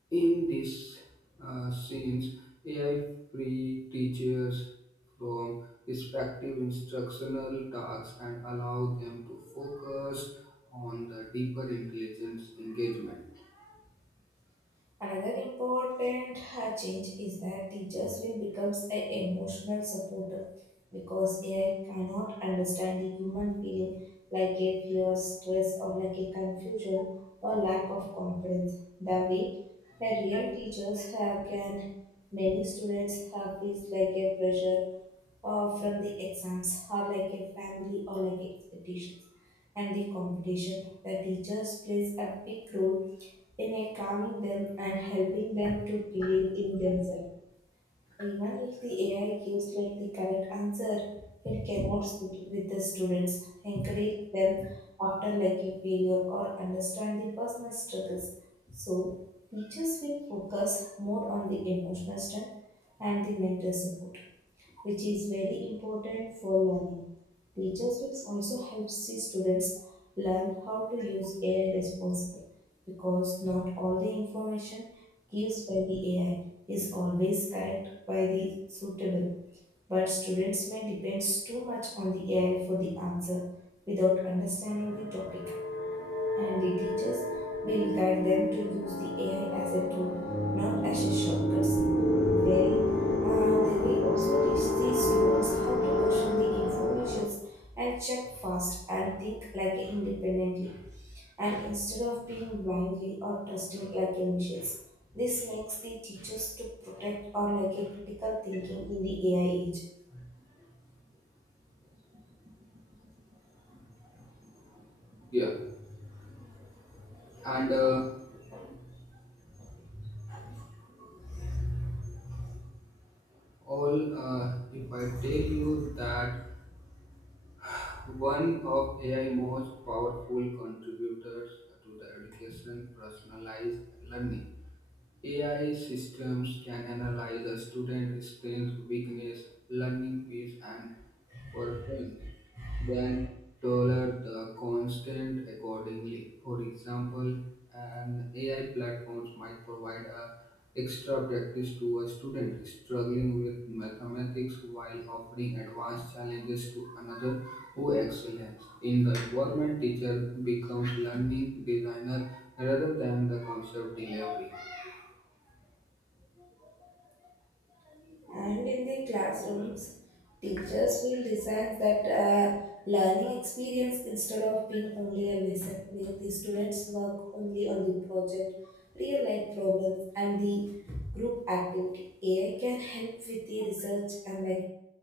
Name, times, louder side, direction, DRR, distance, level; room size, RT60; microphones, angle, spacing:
voice 1, 0.1-1.0 1.4-3.0 3.3-4.7 5.2-5.6 5.9-10.4 10.7-13.8 29.9-30.0 51.4-51.5 53.7-53.8 59.6-59.7 110.1-110.2 110.6-110.7 113.5-119.2 119.7-119.8 120.3-122.7 123.3-126.6 126.9-134.4 135.2-140.9 141.5-142.1 142.8-143.2 143.6-147.4 147.7-150.3 150.7-165.1 166.4-166.9 167.8-168.4, equal, 20° left, -6 dB, 1.2 m, -34 dB
voice 2, 15.0-20.4 20.9-24.0 24.3-27.1 27.4-28.7 29.0-29.6 30.0-31.9 32.3-34.9 35.4-39.1 39.7-43.3 43.6-47.3 48.2-51.2 51.4-58.3 58.8-59.2 59.5-62.5 63.0-64.2 64.8-67.0 67.6-69.8 70.2-72.4 72.9-75.0 75.3-76.4 76.7-79.4 79.9-83.5 83.9-85.5 86.4-87.3 87.6-90.2 90.5-91.7 92.3-92.9 93.2-104.7 105.1-109.8 119.8-120.5 137.0-137.1 141.3-141.7 142.5-142.9 168.2-169.9 170.4-178.5 178.9-184.6, left 1 dB, 15° right, -6 dB, 0.9 m, -32 dB
sound 1, 84.7-97.2, left 1 dB, 75° left, 1.2 m, -29 dB
4.8 x 3.4 x 2.8 m, 0.82 s
head